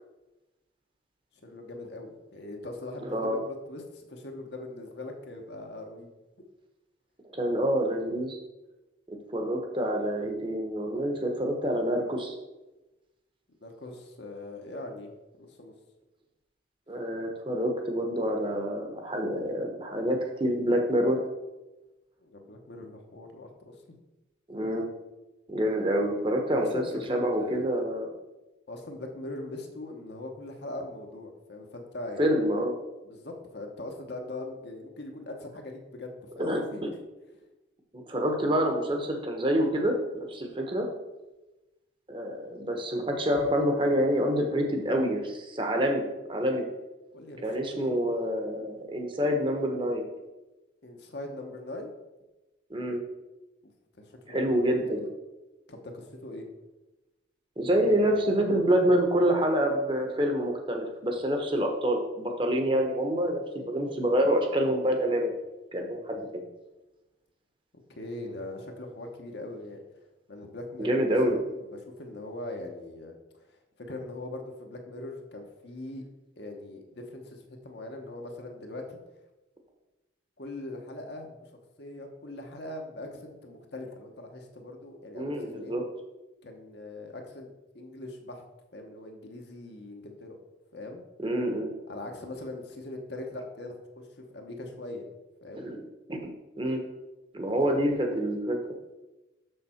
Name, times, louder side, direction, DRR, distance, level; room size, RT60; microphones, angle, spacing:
voice 1, 1.4-6.1 13.6-15.1 15.4-15.7 22.2-23.8 26.5-27.8 28.7-32.3 33.0-36.8 47.1-47.9 50.8-51.9 54.0-55.1 55.7-56.4 67.9-69.8 70.3-73.1 73.5-76.0 76.4-79.0 80.4-81.5 81.8-85.8 86.4-87.5 87.7-88.4 88.7-90.4 90.7-91.0 91.9-95.0 95.4-95.7 97.6-97.9, left 2 dB, 60° left, 2 dB, 1.0 m, -41 dB
voice 2, 7.3-8.4 9.1-12.3 16.9-21.2 24.5-24.9 25.5-26.8 27.1-28.1 32.2-32.7 36.4-36.9 37.9-40.9 42.1-46.7 47.4-50.1 52.7-53.0 54.3-55.1 57.6-65.3 65.7-66.4 70.8-71.4 85.1-85.8 91.2-91.7 95.5-95.8 96.1-96.3 96.6-96.8 97.3-98.6, equal, 25° right, 3 dB, 1.1 m, -27 dB
6.7 x 6.6 x 4.3 m, 1.1 s
head